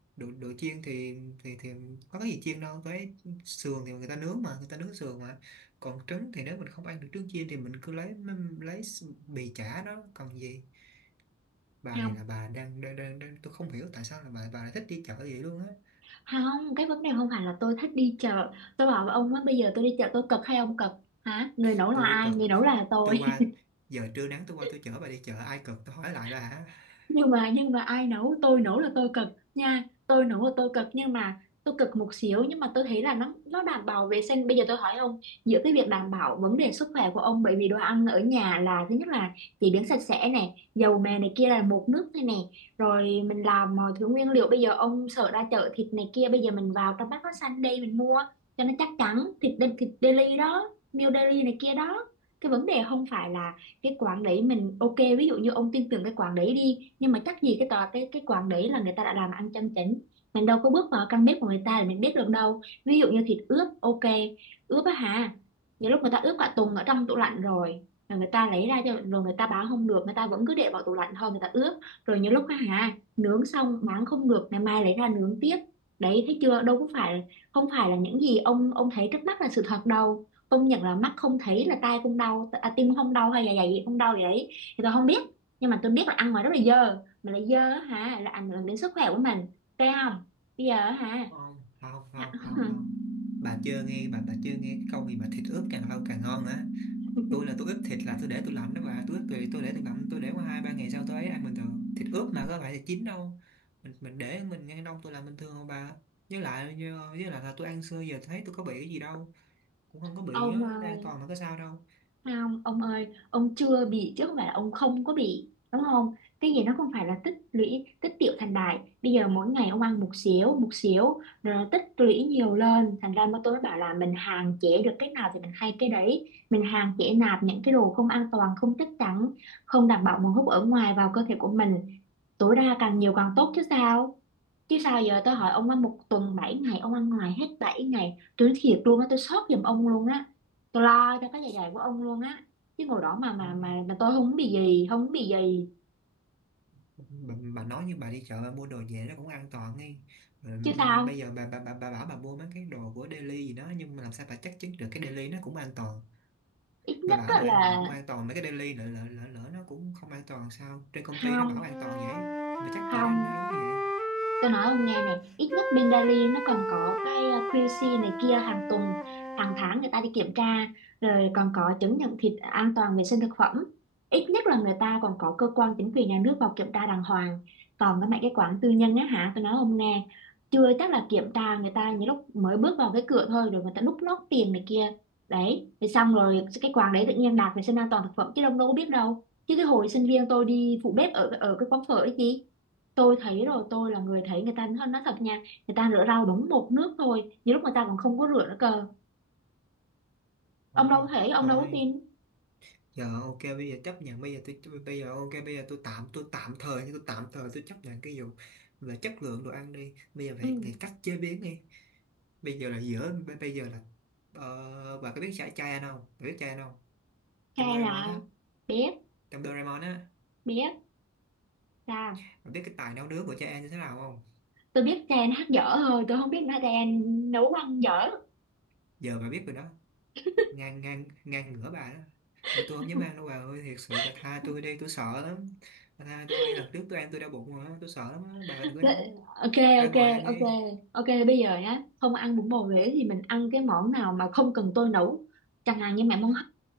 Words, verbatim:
Đồ, đồ chiên thì thì thì có cái gì chiên đâu, cái sườn thì người ta nướng mà, người ta nướng sườn mà. Còn trứng thì nếu mình không ăn được trứng chiên thì mình cứ lấy lấy bì chả đó còn gì. Bà này Không, là bà đang, đang, đang, đang tôi không hiểu tại sao là bà bà lại thích đi chợ vậy luôn á. không, cái vấn đề không phải là tôi thích đi chợ. Tôi bảo với ông á, bây giờ tôi đi chợ tôi cực hay ông cực? Hả? Người nấu là Tôi ai? cực. Người nấu là tôi. Tôi qua giờ trưa nắng tôi qua tôi chở bà đi chợ ai cực, tôi hỏi lại là hả? nhưng mà nhưng mà ai nấu? Tôi nấu là tôi cực nha, tôi nấu là tôi cực, nhưng mà tôi cực một xíu, nhưng mà tôi thấy là nó nó đảm bảo vệ sinh. Bây giờ tôi hỏi ông, giữa cái việc đảm bảo vấn đề sức khỏe của ông, bởi vì đồ ăn ở nhà là thứ nhất là chế biến sạch sẽ này, dầu mè này kia là một nước này nè, rồi mình làm mọi thứ nguyên liệu. Bây giờ ông sợ ra chợ thịt này kia, bây giờ mình vào trong Bách Hóa Xanh đây mình mua cho nó chắc chắn, thịt thịt deli đó, meal deli này kia đó. Cái vấn đề không phải là cái quán đấy mình ok, ví dụ như ông tin tưởng cái quán đấy đi, nhưng mà chắc gì cái tòa cái cái quán đấy là người ta đã làm ăn chân chính. Mình đâu có bước vào căn bếp của người ta để mình biết được đâu. Ví dụ như thịt ướp, ok, ướp á hả, nhiều lúc người ta ướp cả tuần ở trong tủ lạnh rồi, rồi người ta lấy ra cho, rồi người ta báo không được, người ta vẫn cứ để vào tủ lạnh thôi, người ta ướp. Rồi nhiều lúc á hả, nướng xong bán không được, ngày mai lấy ra nướng tiếp. Đấy, thấy chưa? Đâu có phải, không phải là những gì ông ông thấy trước mắt là sự thật đâu. Công nhận là mắt không thấy là tai không đau, à, tim không đau hay là dạ gì không đau gì đấy thì tôi không biết, nhưng mà tôi biết là ăn ngoài rất là dơ, mà là dơ á hả là ảnh hưởng đến sức khỏe của mình, thấy không? Bây giờ á hả. Không không không không không, bà chưa nghe, bà bà chưa nghe cái câu gì mà thịt ướp càng lâu càng ngon á. Tôi là tôi ướp thịt là tôi để tôi lạnh đó bà, tôi ướp thì tôi để tôi lạnh, tôi để qua hai ba ngày sau tôi ấy ăn bình thường. Thịt ướp mà có phải là chín đâu, mình mình để mình ngăn đông tôi làm bình thường không bà. Với lại như- với lại là tôi ăn xưa giờ thấy tôi có bị cái gì đâu, cũng không có bị Ông á, an ơi, toàn mà có sao đâu. không, ông ơi, ông chưa bị chứ không phải là ông không có bị, đúng không? Cái gì nó không phải là tích lũy, tích tiểu thành đại. Bây giờ mỗi ngày ông ăn một xíu, một xíu, rồi nó tích lũy nhiều lên. Thành ra mà tôi mới bảo là mình hạn chế được cái nào thì mình hay cái đấy. Mình hạn chế nạp những cái đồ không an toàn, không chắc chắn, không đảm bảo nguồn gốc ở ngoài vào cơ thể của mình. Tối đa càng nhiều càng tốt chứ sao? Chứ sao giờ tôi hỏi ông ăn một tuần bảy ngày, ông ăn ngoài hết bảy ngày, tôi nói thiệt luôn á, tôi sốt giùm ông luôn á, tôi lo cho cái dạ dày của ông luôn á. Chứ ngồi đó mà mà mà mà tôi không bị gì, không bị gì. bà, bà nói như bà đi chợ bà mua đồ về nó cũng an toàn nghe. Rồi, Chứ bây sao? giờ bà, bà, bà, bà bảo bà mua mấy cái đồ của Daily gì đó, nhưng mà làm sao bà chắc chắn được cái Daily nó cũng an toàn. Ít Bà nhất bảo á là là, cũng an toàn mấy cái Daily lỡ lỡ lỡ lỡ nó cũng không an toàn sao, trên công ty nó bảo không, an toàn vậy mà chắc gì nó, nó không, đúng vậy. tôi nói ông nghe này, ít nhất bên Daily nó còn có cái uh, quy xê này kia, hàng tuần hàng tháng người ta đi kiểm tra, rồi còn có chứng nhận thịt an toàn vệ sinh thực phẩm. Ít nhất là người ta còn có cơ quan chính quyền nhà nước vào kiểm tra đàng hoàng. Còn cái mấy cái quán tư nhân á hả, tôi nói ông nghe, chưa chắc là kiểm tra, người ta những lúc mới bước vào cái cửa thôi rồi người ta đút lót tiền này kia. Đấy, thì xong rồi cái quán đấy tự nhiên đạt vệ sinh an toàn thực phẩm chứ đông đâu có biết đâu. Chứ cái hồi sinh viên tôi đi phụ bếp ở ở cái quán phở ấy chị, tôi thấy rồi, tôi là người thấy người ta hơn nói thật nha, người ta rửa rau đúng một nước thôi, nhiều lúc người ta còn không có rửa nữa cơ. Ông đâu có Thôi thể, ông đâu có thôi, tin. giờ ok bây giờ chấp nhận, bây giờ tôi tôi- bây giờ ok bây giờ tôi tạm tôi tạm thời tôi tạm thời tôi chấp nhận cái vụ về chất lượng đồ ăn đi. Bây giờ phải Ừ. về cách chế biến đi. Bây giờ là giữa b- bây giờ là ờ, bà có biết chai chai không, bà biết chai không? Trong Hay Doraemon á, là biết, trong Doraemon á, biết sao? bà biết cái tài nấu nướng của chai như thế nào không? Tôi biết Trang hát dở thôi, tôi không biết nó Trang nấu ăn dở. Giờ bà biết rồi đó, ngang ngang ngang ngửa bà đó. Mà tôi không dám ăn đâu bà ơi, thiệt sự bà tha tôi đi, tôi sợ lắm. Bà tha tôi đi, lần trước tôi ăn tôi đau bụng rồi á, tôi sợ lắm á, bà đừng có Lệ- nấu ok, ra ok, ngoài ăn ok, đi. ok, bây giờ nhá, không ăn bún bò Huế thì mình ăn cái món nào mà không cần tôi nấu, chẳng hạn như mẹ món hấp.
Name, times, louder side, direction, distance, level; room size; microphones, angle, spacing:
voice 1, 0.2-11.1 11.8-15.8 21.6-22.4 23.1-23.4 23.9-27.1 91.3-92.9 93.4-96.9 97.3-103.6 103.8-106.0 106.3-109.3 109.9-111.8 135.3-135.5 143.4-143.8 147.0-156.1 157.1-162.3 162.6-163.9 200.7-201.1 201.4-201.8 202.6-211.9 212.4-213.9 214.3-216.8 217.6-218.3 219.3-220.1 222.1-224.3 229.0-229.7 230.5-232.1 232.5-239.2 239.8-240.5, right 3 dB, 50° right, 0.8 m, -38 dB
voice 2, 16.3-20.9 21.3-23.2 24.6-24.7 26.3-26.4 27.1-29.3 29.6-31.3 31.7-40.5 40.8-48.3 48.6-50.7 50.9-52.0 52.4-60.0 60.3-65.3 65.8-67.8 68.1-75.6 76.0-77.2 77.5-80.2 80.5-85.3 85.6-89.5 89.8-90.2 90.6-91.3 92.2-92.8 97.2-97.4 110.3-111.1 112.2-115.5 115.7-116.1 116.4-126.2 126.5-132.0 132.4-134.1 134.7-138.1 138.4-140.2 140.7-142.4 142.8-145.7 150.6-151.1 156.9-157.9 161.1-161.6 162.9-163.3 164.4-170.7 171.0-173.7 174.1-177.4 177.8-180.2 180.5-184.9 185.3-189.2 189.5-192.4 193.0-198.9 200.8-202.0 210.4-210.7 217.6-218.2 218.7-219.0 220.5-220.7 221.9-222.2 224.7-228.2 230.4-230.5 232.4-232.7 232.9-233.0 233.9-234.1 236.3-236.6 238.5-239.1 239.4-245.2 245.7-246.4, right 3 dB, 85° right, 0.7 m, -25 dB
sound 1, 92.4-102.4, right 2 dB, 25° left, 0.9 m, -34 dB
Wind instrument woodwind instrument, 161.6-165.2 165.5-169.7, equal, ahead, 0.3 m, -33 dB
10.0 x 4.3 x 2.3 m
head